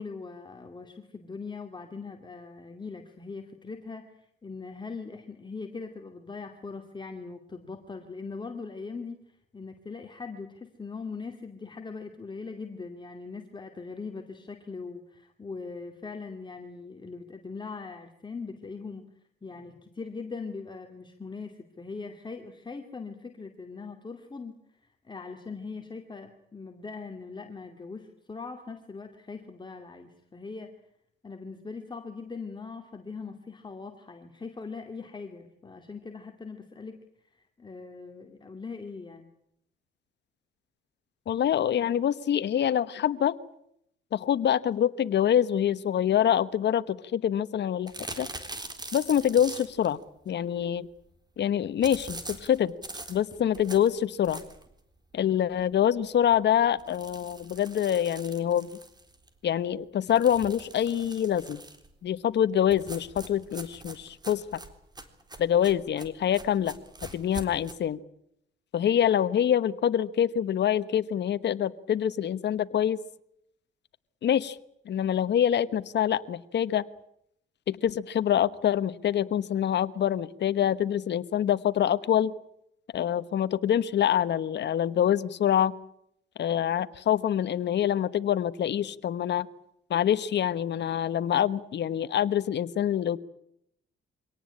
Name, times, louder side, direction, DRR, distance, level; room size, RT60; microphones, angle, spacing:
voice 1, 0.0-19.1 19.4-30.8 31.2-39.3, left 4 dB, 25° left, 4 dB, 2.4 m, -41 dB
voice 2, 41.3-43.4 44.1-47.9 48.2-48.3 48.9-50.0 50.3-50.9 51.4-52.7 53.1-54.4 55.1-58.7 59.4-61.6 62.0-64.6 65.4-66.7 67.1-68.0 68.7-73.0 74.2-74.6 74.9-76.9 77.7-82.3 82.9-85.7 86.4-89.5 89.9-93.2, left 10 dB, 60° left, 15 dB, 1.2 m, -25 dB
sound 1, 47.9-49.9 51.8-54.7 55.2-55.3 55.6-55.7 56.0-56.1 56.8-59.3 60.1-61.9 62.7-67.7, right 2 dB, 20° right, 3.7 m, -43 dB
25.0 x 18.0 x 10.0 m, 0.76 s
cardioid pair, 90°, 20 cm